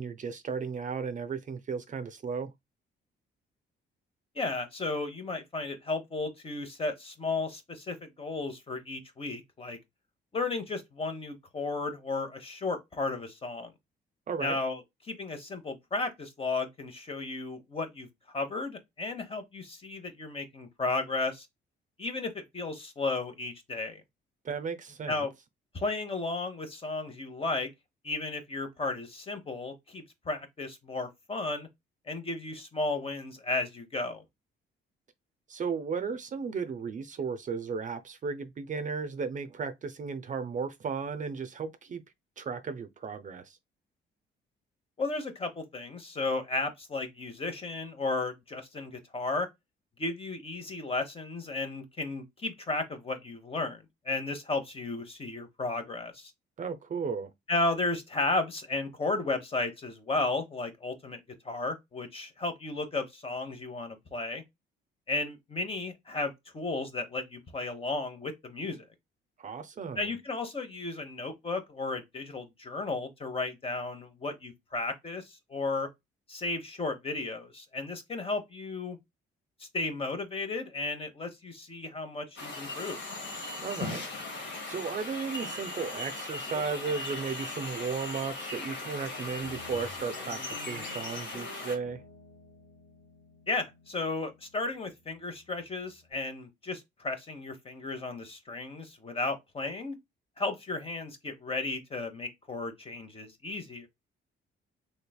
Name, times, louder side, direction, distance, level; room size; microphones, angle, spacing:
voice 1, 0.0-2.5 14.3-14.6 24.4-25.3 35.5-42.0 42.4-43.6 56.6-57.3 69.4-70.2 83.6-84.0 84.6-92.0, right 5 dB, 40° right, 0.5 m, -35 dB
voice 2, 4.3-9.8 10.3-13.7 14.4-21.5 22.0-24.0 25.1-25.3 25.7-27.7 28.0-31.7 32.1-34.2 45.0-49.5 50.0-56.3 57.5-61.2 61.4-64.4 65.1-68.9 70.0-75.9 76.3-79.0 79.7-83.0 93.5-100.0 100.4-103.9, left 3 dB, 30° left, 0.9 m, -34 dB
sound 1, 82.4-91.8, left 2 dB, 65° left, 1.4 m, -38 dB
Guitar, 89.4-96.1, left 2 dB, 50° left, 1.7 m, -52 dB
3.2 x 3.1 x 2.2 m
cardioid pair, 90°, 20 cm